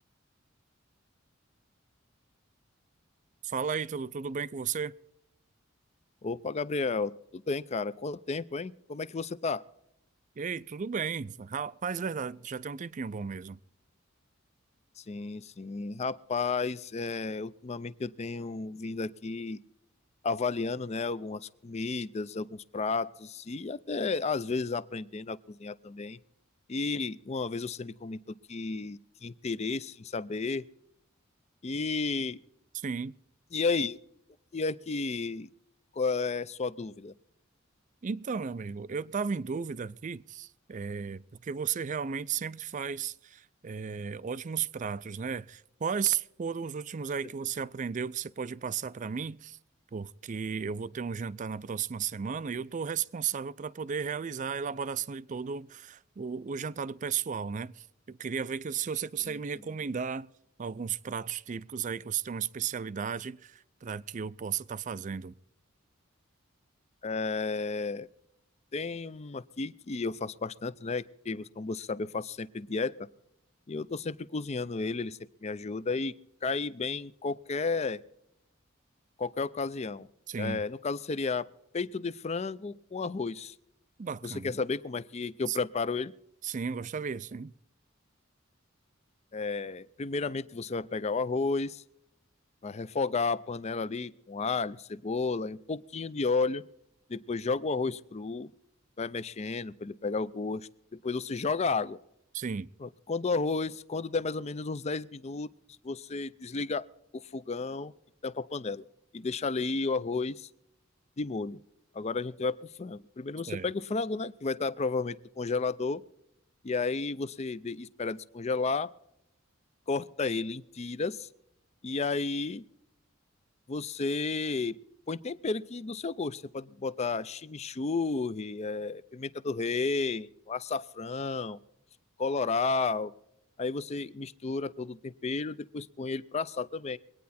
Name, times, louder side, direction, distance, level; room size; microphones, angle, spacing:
voice 1, 3.4-4.9 10.4-13.6 32.7-33.1 38.0-49.6 49.9-60.3 60.6-65.3 80.3-80.6 84.0-84.6 85.5-85.6 86.4-87.5 102.3-102.7 113.5-113.7, right 6 dB, 40° right, 0.4 m, -34 dB
voice 2, 6.2-9.6 15.0-19.6 20.2-26.2 26.7-30.7 31.6-32.4 33.5-34.0 34.5-35.5 36.0-37.1 67.0-68.1 68.7-73.0 73.7-76.1 76.4-78.0 79.2-80.1 80.4-81.5 81.7-83.5 84.2-86.1 89.3-91.8 92.6-96.6 97.1-98.5 99.0-102.0 102.8-105.5 105.8-106.8 107.1-107.9 108.2-108.8 109.1-110.5 111.2-111.6 111.9-116.0 116.6-118.9 119.9-121.3 121.8-122.6 123.7-124.8 125.1-131.6 132.2-133.1 133.6-137.0, left 4 dB, 35° left, 0.5 m, -32 dB
23.5 x 9.4 x 4.2 m
head